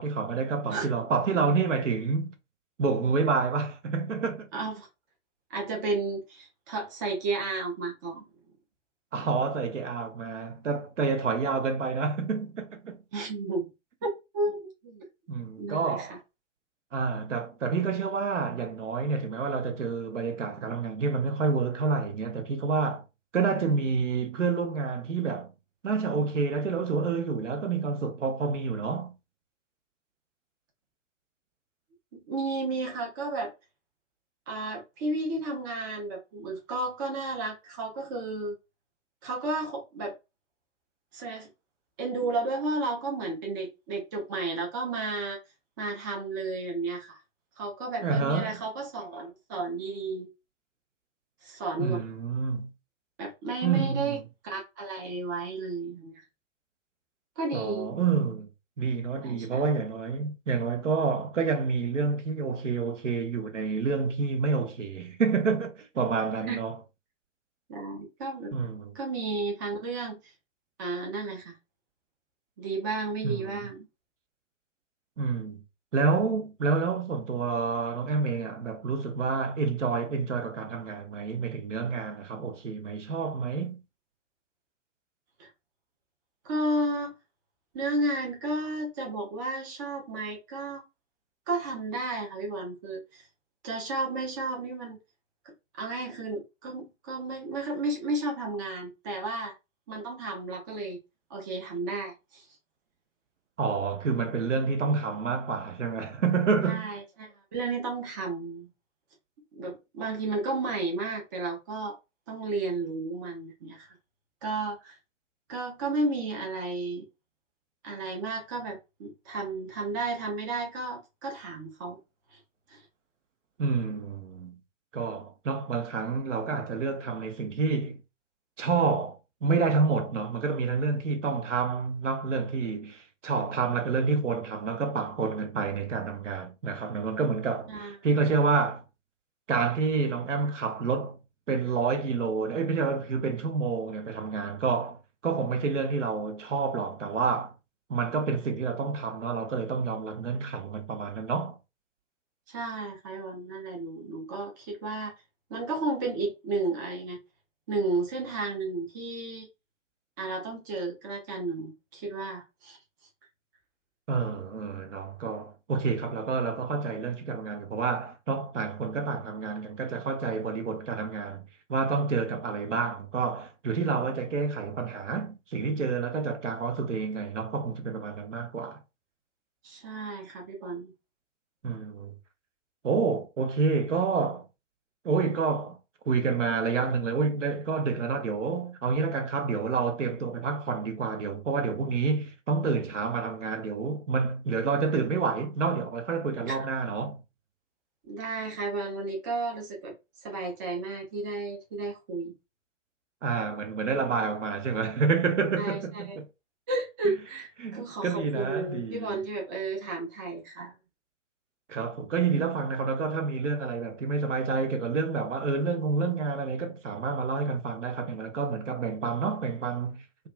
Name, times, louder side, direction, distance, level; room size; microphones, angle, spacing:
voice 1, 0.0-2.3 2.8-4.5 9.1-13.0 15.3-16.2 16.9-23.0 23.3-25.5 25.8-29.2 48.0-48.6 51.8-52.7 53.6-54.1 57.5-58.5 58.8-66.8 68.5-68.9 73.2-73.6 75.2-75.6 75.9-83.8 103.6-106.9 123.6-124.6 124.9-128.0 128.6-138.8 139.5-141.2 141.5-147.5 147.9-151.6 164.1-171.4 171.7-178.8 181.6-182.1 182.8-184.5 185.0-185.8 186.1-197.2 203.2-206.3 207.6-209.2 211.7-220.3, right 5 dB, 70° right, 0.7 m, -28 dB
voice 2, 4.5-4.9 5.5-8.3 13.1-13.7 14.0-15.0 15.6-16.2 32.1-33.5 34.5-38.5 39.2-40.1 41.1-41.5 42.0-45.4 45.8-47.2 47.6-50.3 51.4-52.0 53.2-56.2 57.4-57.9 59.2-59.7 66.4-66.6 67.7-68.5 68.9-70.2 70.8-71.6 72.6-73.9 85.4-85.5 86.4-87.1 87.7-90.8 91.5-93.2 93.6-95.0 95.8-99.5 99.9-101.0 101.3-102.4 106.7-108.7 109.5-112.0 112.3-114.0 114.4-115.0 115.5-117.1 117.8-122.0 122.3-122.4 122.7-122.8 137.7-138.0 152.5-155.1 155.5-157.2 157.7-159.5 160.2-162.8 179.6-180.9 196.4-196.6 198.0-199.9 200.2-202.3 205.6-206.0 206.7-210.7, right 3 dB, 15° right, 0.4 m, -33 dB
2.5 x 2.2 x 2.4 m
figure-of-eight pair, 115°, 38 cm